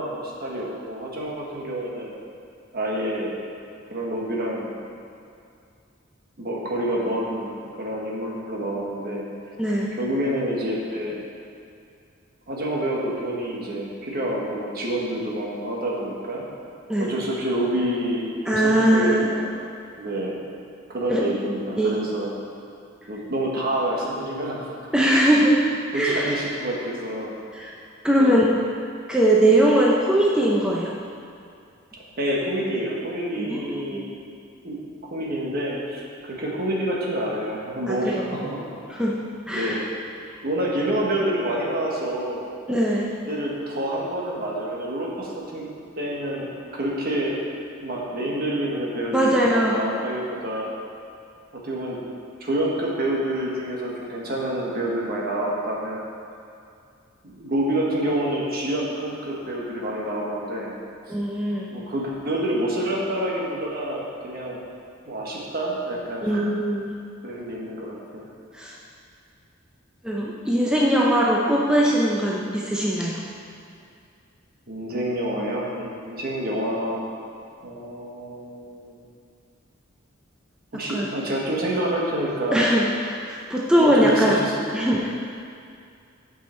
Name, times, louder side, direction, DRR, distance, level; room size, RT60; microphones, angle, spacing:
voice 1, 0.0-2.1 2.7-3.3 3.9-4.7 6.4-9.2 9.9-11.2 12.5-16.4 17.0-19.4 20.0-20.4 20.9-22.3 23.1-24.7 25.9-27.3 28.2-28.5 32.2-34.1 34.6-34.8 35.1-38.8 39.5-39.8 40.4-42.5 43.3-45.7 46.0-46.5 46.7-47.4 47.8-50.7 51.6-52.0 52.4-56.0 57.2-60.7 61.7-64.6 65.1-66.5 67.2-68.2 74.7-77.1 77.6-79.0 80.7-82.8 83.8-84.9, right 1 dB, 50° right, -3 dB, 1.3 m, -28 dB
voice 2, 9.6-9.9 16.9-17.1 18.5-19.2 21.1-21.2 21.8-22.0 24.9-25.6 25.9-26.3 27.5-27.7 28.0-28.4 29.1-30.9 33.4-34.1 37.9-38.3 38.9-39.2 39.5-39.8 42.7-43.1 49.1-49.8 61.1-61.7 66.2-67.0 68.5-68.7 70.0-73.2 80.9-81.1 82.5-84.4 84.7-85.1, right 1 dB, 5° right, -4 dB, 0.6 m, -21 dB
8.8 x 5.5 x 4.4 m, 2.4 s
head